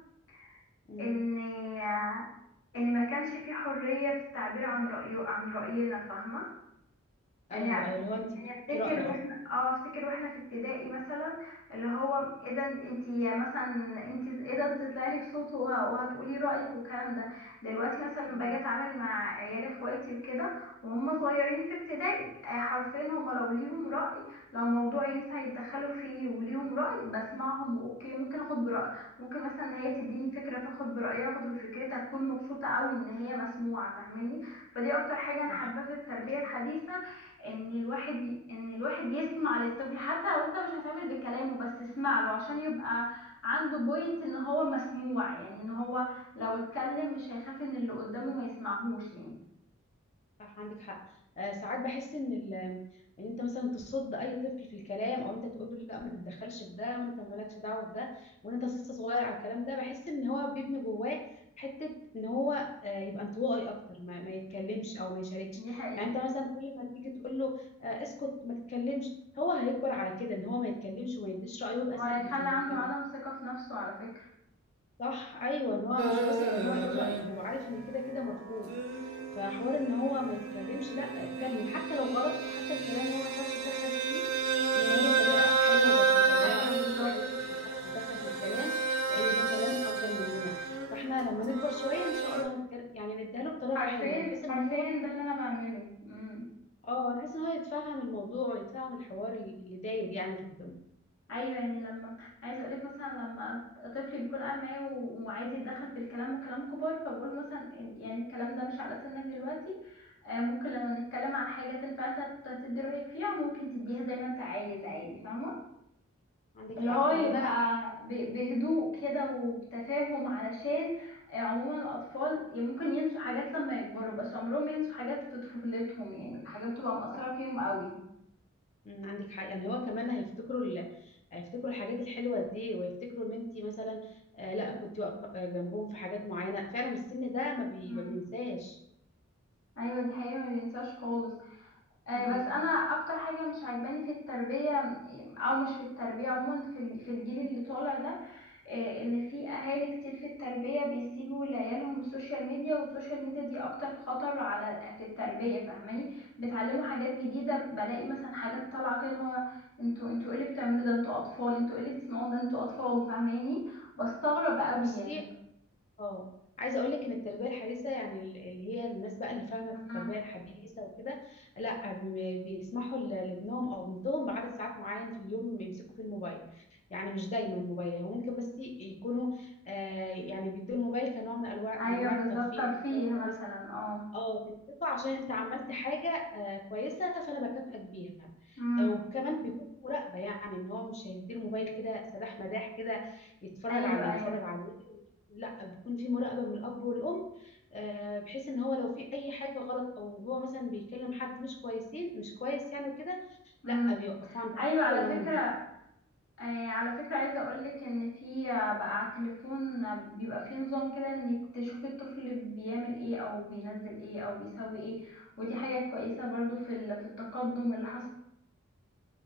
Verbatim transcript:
ان ان ما كانش في حريه في التعبير عن رايه عن راينا، فاهمه؟ ايوه يعني ايوه، اللي هو انت يعني ايه افتكر رايك؟ واحنا اه افتكر واحنا في ابتدائي مثلا، اللي هو ايه ده انتي مثلا، انتي ايه ده تطلعي بصوت وه- وهتقولي رايك والكلام ده. دلوقتي مثلا باجي اتعامل مع عيال اخواتي وكده وهم صغيرين في ابتدائي، آه، حرفيا هم لو ليهم راي، لو موضوع ينفع يتدخلوا فيه وليهم راي بسمعهم، اوكي ممكن اخد براي. ممكن مثلا هي تديني فكره فاخد برايها، اخد بفكرتها، اكون مبسوطه قوي ان هي مسموعه، فاهماني؟ فدي اكتر حاجه انا صح. حابه في التربيه الحديثه، ان الواحد ي... ان الواحد يسمع للطفل حتى لو انت مش هتعمل بكلامه، بس اسمع له عشان يبقى عنده بوينت ان هو مسموع، يعني ان هو لو اتكلم مش هيخاف ان اللي قدامه ما يسمعهوش يعني. صح عندك حق. آه ساعات بحس ان ال... ان انت مثلا تصد اي طفل في الكلام، او انت تقول له لا ما تتدخلش في ده وانت مالكش دعوه بده، وان انت لسه صغير على الكلام ده، بحس ان هو بيبني جواه حته ان هو آه يبقى انطوائي اكتر، ما, ما يتكلمش او ما يشاركش. دي يعني حقيقة. انت مثلا كل ما تيجي تقول له آه اسكت ما تتكلمش، هو هيكبر على كده ان هو ما يتكلمش وما يديش رايه، ويبقى سلبي في وهيخلي عنده المجتمع. عدم ثقة في نفسه على فكرة. صح ايوه، ان هو مش واثق ان هو يقول رايه، هو عارف ان كده كده مرفوض. فحوار ان هو ما يتكلمش، لا اتكلم حتى لو غلط، وحتى الكلام اللي هو ما ينفعش يتدخل فيه يقوله بطريقه حلوه وبسيطه، اللي هو انا مش صاحب، ما حدش يتدخل في الكلام لان ده كلام اكبر مننا. فاحنا لما نكبر شويه ان شاء الله نتكلم، يعني نديها له بطريقه حلوه حرفيا بحيث ان هو حرفيا ده اللي انا بعمله. امم اه بحيث ان هو يتفهم الموضوع ويتفهم الحوار اللي داير يعني في الدنيا. ايوه، يعني لما عايزه اقولك مثلا لما طفلي بيكون قاعد معايا و- وعايز يتدخل في الكلام وكلام كبار، فبقول مثلا يعني الكلام ده مش على سنك دلوقتي، آه، ممكن لما نتكلم عن حاجه تنفع انت ت- تدي رايك فيها، ممكن تديها زي ما انت عايز عادي، فاهمه؟ عندك اللي هو حق يبقى وانا. ب- بهدوء كده وبتفاهم، علشان آه، عموما الاطفال ي- ممكن ينسوا حاجات لما يكبروا، بس عمرهم ما ينسوا حاجات في طفولتهم، يعني حاجات بتبقى مؤثره صح. فيهم قوي. مم، عندك حق، يعني هو كمان هيفتكروا ال... هيفتكروا الحاجات الحلوه دي، ويفتكروا ان انت مثلا آه لا كنت واقفه آه، جنبهم في حاجات معينه. فعلا السن ده ما, بي... ما مم. بينساش. ايوه دي حقيقه، ما بينساش خالص. آه، بس انا اكتر حاجه مش عجباني في التربيه، او مش في التربيه عموما، في ال- في الجيل اللي طالع ده، آه، ان في اهالي كتير في التربيه بيسيبوا لعيالهم السوشيال ميديا، والسوشيال ميديا دي اكتر خطر على في التربيه، فاهماني؟ بتعلموا حاجات جديده، بلاقي مثلا حاجات طالعه كده اللي هو انتوا انتوا ايه اللي بتعملوا ده، انتوا اطفال، انتوا ايه اللي بتسمعوه ده، انتوا اطفال، فاهماني؟ بستغرب قوي بصي، يعني. اه عايزه اقول لك ان التربيه الحديثه، يعني ال- اللي هي الناس بقى اللي فاهمه في التربيه مم. الحديثه وكده، لا بي- بيسمحوا ل- لابنهم او بنتهم بعدد ساعات معين في اليوم يمسكوا فيه الموبايل. يعني مش دايما الموبايل، هو ممكن بس يكونوا آه يعني بيدوا الموبايل كنوع من انواع من ايوه انواع بالظبط، الترفيه، اللي ترفيه هو بس مثلا، اه. اه تمسكه عشان انت عملت حاجه آه كويسه فانا بكافئك بيها. آه مم. وكمان بيكون في مراقبه، يعني ان هو مش هيدي الموبايل كده سداح مداح كده يتفرج على ايوه اللي يتفرج ايوه. عليه. لا بيكون في مراقبه من الاب والام، آه بحيث ان هو لو في اي حاجه غلط، او هو مثلا بيكلم حد مش كويسين مش كويس يعني وكده، لا مم. بيوقفوه عند ايوه الحد على وان هو المفروض. فكره، آه على فكره عايزه اقولك ان في آه، بقى على التليفون آه، بيبقى في نظام كده انك تشوفي الطفل بيعمل ايه او بينزل ايه او بيسوي ايه، ودي حاجه كويسه برضو في ال- في التقدم اللي حصل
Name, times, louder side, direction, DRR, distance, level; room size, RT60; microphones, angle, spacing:
voice 1, 0.3-0.6 1.0-2.2 2.7-6.5 7.5-7.8 8.4-49.4 65.6-66.1 71.9-74.3 81.4-81.7 86.4-87.1 93.7-96.4 101.3-115.5 116.8-127.9 137.8-138.1 139.8-141.7 142.1-165.2 169.9-170.1 181.8-184.1 188.6-188.9 193.7-194.3 203.6-203.9 204.5-205.5 206.4-218.1, left 1 dB, 70° left, -5 dB, 0.8 m, -34 dB
voice 2, 0.9-1.2 7.5-8.5 8.7-9.1 18.3-18.5 35.5-35.6 50.4-51.0 51.4-52.8 53.2-61.2 61.6-69.1 69.3-72.8 75.0-78.7 79.0-84.2 84.7-86.7 87.0-87.3 87.6-90.5 90.9-94.8 96.8-100.8 116.5-117.5 128.9-130.8 131.3-134.0 134.3-138.8 142.1-142.5 164.8-165.2 166.0-166.3 166.6-176.6 176.9-183.3 184.1-188.3 188.8-195.0 195.3-203.2 203.6-205.3, left 2 dB, 30° left, 1 dB, 0.3 m, -36 dB
sound 1, 76.0-77.5 77.9-92.5, right 4 dB, 90° right, 0.4 m, -31 dB
2.8 x 2.1 x 2.5 m, 0.77 s
head